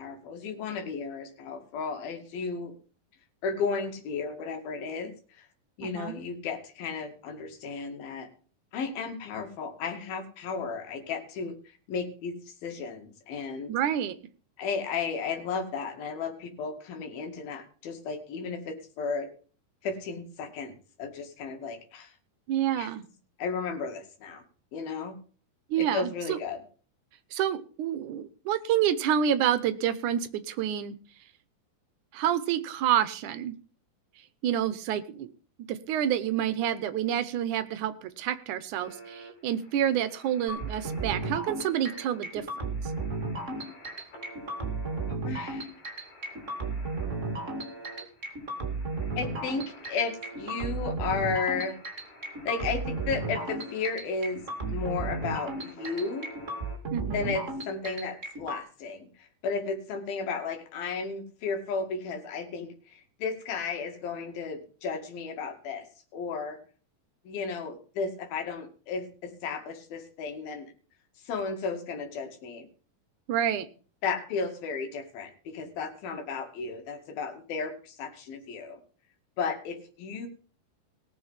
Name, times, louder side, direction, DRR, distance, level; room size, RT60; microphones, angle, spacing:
voice 1, 0.0-2.7 3.4-5.5 5.8-8.3 8.7-11.5 11.9-13.7 14.6-19.3 19.8-20.7 21.0-22.1 22.8-22.9 23.4-24.4 24.7-25.2 25.8-26.6 45.1-45.7 49.2-51.8 52.5-54.4 54.7-56.3 57.1-65.9 66.1-66.6 67.3-70.7 71.2-72.7 74.0-78.8 79.4-80.3, left 5 dB, 80° left, 4 dB, 4.1 m, -34 dB
voice 2, 5.8-6.2 13.7-14.2 22.5-23.0 25.7-26.4 27.3-31.0 32.1-33.6 34.4-35.3 35.7-42.7 56.9-57.3 73.3-73.7, right 10 dB, 70° right, 13 dB, 2.1 m, -28 dB
sound 1, 38.8-56.8, right 1 dB, 55° left, 4.7 m, -49 dB
sound 2, 40.5-58.6, right 3 dB, 25° right, 2.1 m, -34 dB
18.5 x 7.2 x 5.7 m, 0.40 s
omnidirectional pair, 4.2 m